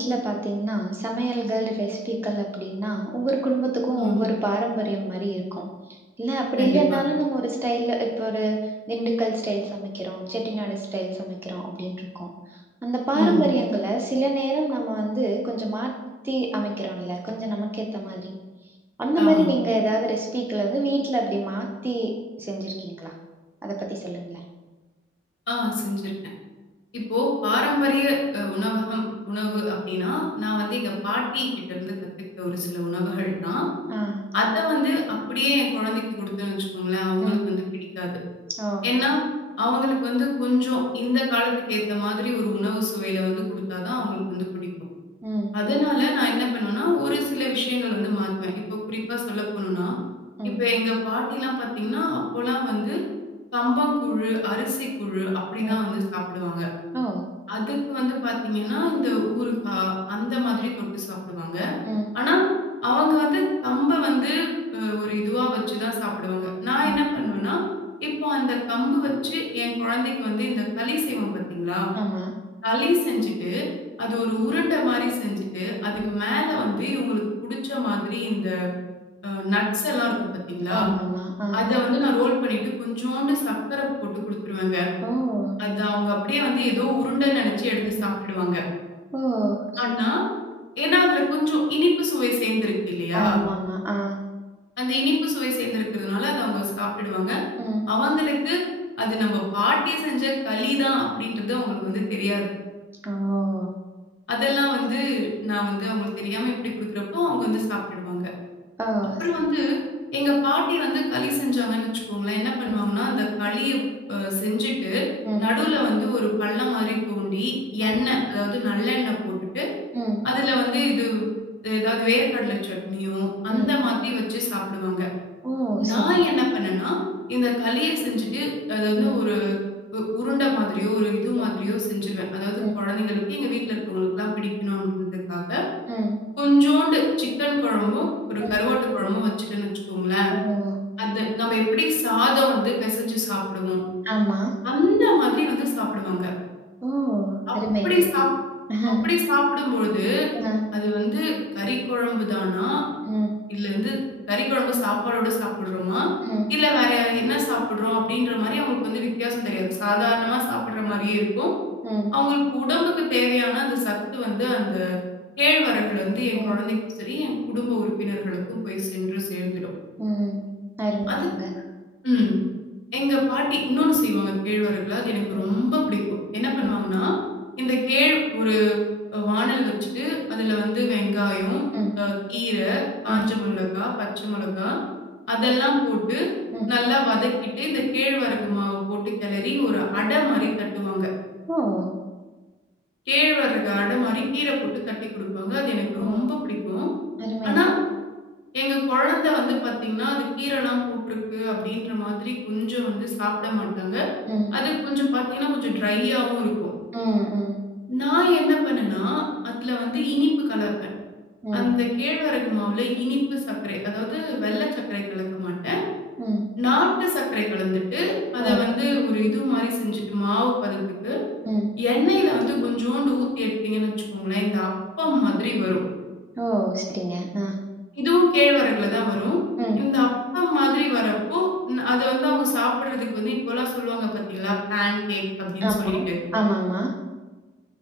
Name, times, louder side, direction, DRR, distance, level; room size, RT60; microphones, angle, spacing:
voice 1, 0.0-5.7 6.2-8.6 8.9-12.3 12.8-16.0 16.2-18.3 19.0-23.1 23.6-24.4 29.4-29.7 33.9-34.2 37.2-37.4 38.5-38.9 45.2-45.5 50.4-50.6 55.6-55.7 56.9-57.2 61.8-62.1 66.8-67.0 71.9-72.3 75.9-76.1 80.7-81.7 85.0-85.6 87.8-88.0 89.1-89.8 93.1-94.2 97.6-97.8 103.0-103.7 104.4-104.5 108.8-109.2 112.7-112.8 115.2-115.5 117.8-118.0 119.9-120.2 123.5-123.7 125.4-126.2 128.9-129.2 132.6-132.7 135.9-136.2 138.4-138.6 140.3-140.8 144.1-144.6 146.8-148.0 148.7-149.1 150.3-150.6 153.1-153.3 156.2-156.5 161.8-162.1 166.4-166.6 170.0-170.4 170.8-171.5 175.3-175.4 176.6-176.7 181.7-181.9 183.1-183.3 186.5-186.7 191.5-191.9 195.9-196.2 197.2-197.6 204.3-204.5 206.9-207.6 211.4-211.7 216.2-216.4 218.4-218.6 221.4-221.7 226.4-227.6 229.6-229.8 235.6-236.0 236.3-237.0, right 1 dB, 10° right, 1 dB, 0.4 m, -26 dB
voice 2, 3.9-4.2 6.6-6.8 13.1-13.5 19.2-19.5 25.5-26.1 26.9-31.9 32.4-33.7 34.3-37.6 38.0-38.1 38.8-39.2 39.6-44.7 45.5-50.0 50.4-53.0 53.5-56.7 57.5-61.7 62.1-62.4 62.8-67.6 68.0-71.9 72.6-73.7 74.0-78.7 79.2-80.2 80.5-80.9 81.5-84.9 85.6-88.6 89.8-90.2 90.8-93.4 94.8-97.4 97.9-98.6 99.0-102.5 104.3-108.3 109.2-109.8 110.1-113.8 114.1-115.1 115.4-119.7 120.2-121.2 121.6-125.1 125.8-127.0 127.3-129.6 129.9-135.6 136.4-140.3 141.0-143.8 144.6-146.3 147.5-147.6 147.8-148.3 149.0-150.3 150.7-152.8 153.5-154.0 154.3-156.1 156.5-161.5 162.1-165.0 165.4-169.7 171.1-171.2 172.0-172.4 172.9-176.0 176.3-177.1 177.6-178.8 179.1-181.7 182.0-184.8 185.3-186.3 186.7-191.1 193.1-196.9 197.4-197.7 198.5-204.1 204.5-206.7 207.9-210.7 211.5-215.8 216.6-221.2 221.8-224.7 225.0-225.8 227.9-229.4 229.8-236.2, left 2 dB, 80° left, -1 dB, 1.0 m, -24 dB
4.1 x 3.5 x 2.9 m, 1.2 s
head